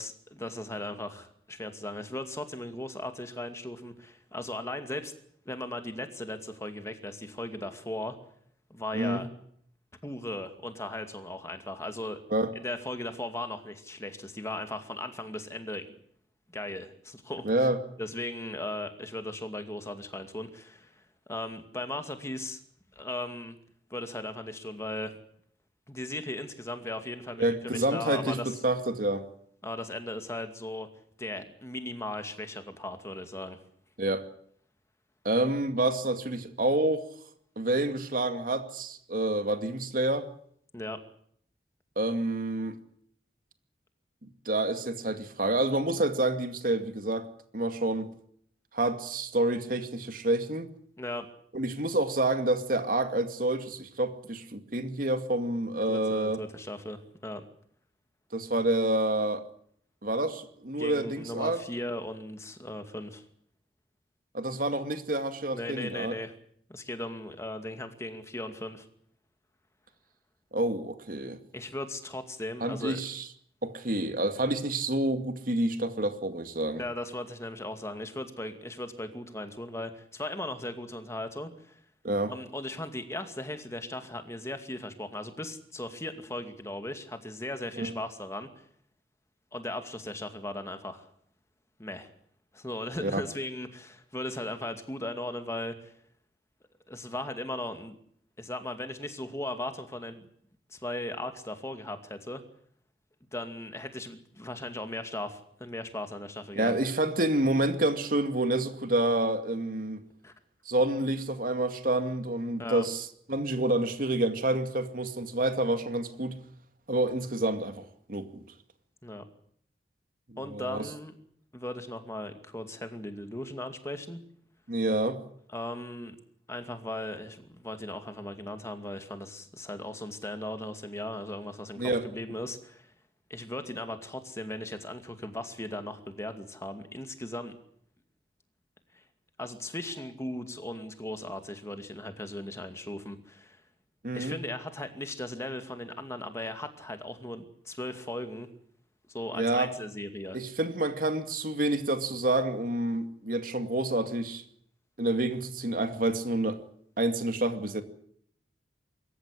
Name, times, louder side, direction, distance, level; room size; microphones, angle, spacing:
voice 1, 0.0-5.1 5.5-8.2 8.7-9.3 10.0-12.2 12.5-15.9 16.5-17.7 18.0-21.0 21.3-22.6 23.0-23.6 23.9-25.2 25.9-28.6 29.6-30.9 31.2-33.6 40.7-41.0 51.0-51.3 55.9-57.5 60.8-63.2 65.5-66.3 66.7-68.9 71.5-73.0 76.8-81.8 82.3-88.5 89.5-91.1 91.8-92.1 92.5-95.9 96.9-97.9 98.4-100.3 100.7-102.4 103.3-106.7 110.2-110.3 112.6-112.9 119.0-119.2 120.4-121.1 121.5-124.2 125.5-126.1 126.5-132.9 133.3-137.5 138.9-139.0 139.4-143.6 144.1-148.5 149.1-150.4, left 1 dB, 15° left, 2.4 m, -37 dB
voice 2, 17.4-17.8 27.4-29.3 34.0-34.2 35.2-37.1 37.6-40.3 42.0-42.8 44.2-48.1 48.7-50.7 51.5-56.4 58.3-59.4 60.0-61.6 64.3-66.1 70.5-71.4 72.6-73.3 73.6-76.8 82.0-82.3 87.8-87.9 93.0-93.2 106.6-110.0 110.7-116.4 116.9-118.3 120.3-120.9 124.7-125.2 131.8-132.0 144.0-144.3 149.3-149.7 150.3-154.4 155.0-156.6 157.0-157.8, right 1 dB, 50° right, 2.3 m, -28 dB
24.5 x 14.5 x 9.9 m
head